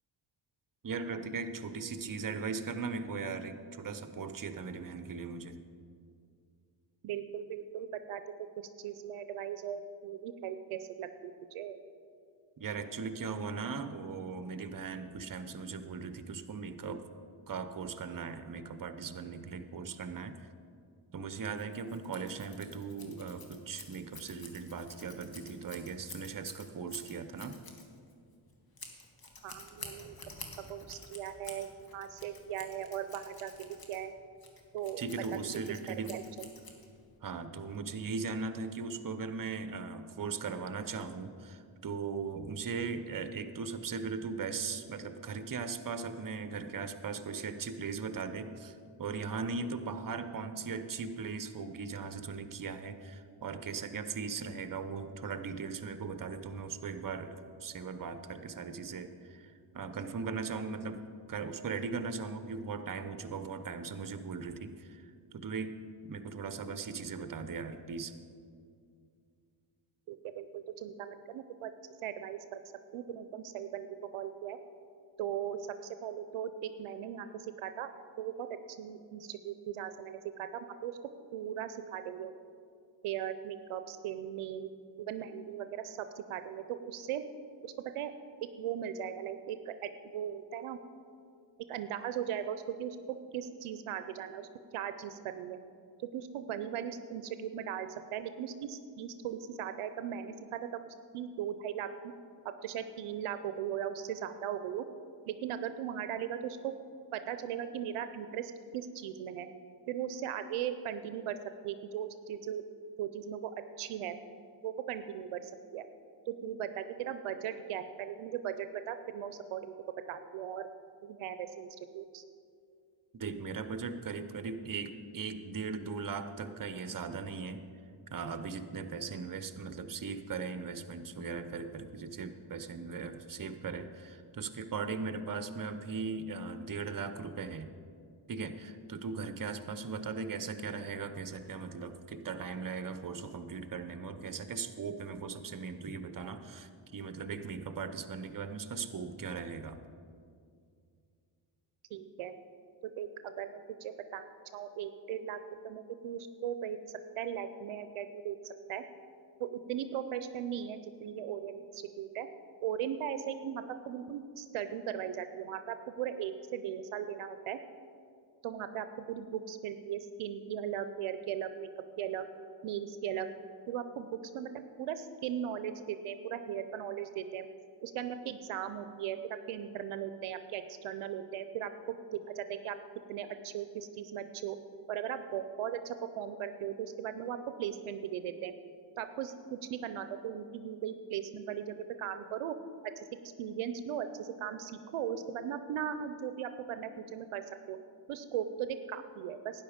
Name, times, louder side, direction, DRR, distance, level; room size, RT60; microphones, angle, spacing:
voice 1, 0.8-5.6 12.6-17.0 17.5-20.5 21.1-27.6 35.0-36.1 37.2-61.0 61.3-65.8 66.0-68.1 123.1-127.6 128.1-137.7 138.3-149.8, right 5 dB, 40° right, 10 dB, 0.9 m, -39 dB
voice 2, 7.0-8.2 8.6-11.8 29.4-30.1 30.7-34.1 34.7-35.0 35.9-36.5 70.1-71.7 72.0-72.6 72.9-74.6 75.2-77.9 78.2-78.5 78.8-81.0 81.3-82.3 83.0-84.7 85.0-87.2 87.6-88.1 88.6-90.8 91.7-95.6 96.1-100.6 101.1-101.9 102.6-104.8 105.3-106.8 107.1-109.5 109.9-111.4 111.6-112.6 113.0-114.2 114.6-115.9 116.3-119.7 120.1-120.7 121.0-122.2 151.9-152.3 152.8-154.3 154.5-156.8 157.2-158.4 158.7-158.8 159.4-162.3 162.6-167.6 168.4-171.7 172.0-172.3 172.6-173.3 173.7-177.5 177.8-179.2 179.5-182.8 183.1-184.6 184.9-188.5 189.0-192.5 193.0-193.1 193.4-197.8 198.1-199.6, right 9 dB, 85° right, 10 dB, 0.6 m, -38 dB
Scissors, 21.5-37.2, left 3 dB, 45° left, 1.9 m, -51 dB
12.0 x 9.5 x 5.1 m, 2.3 s
cardioid pair, 55°, 50 cm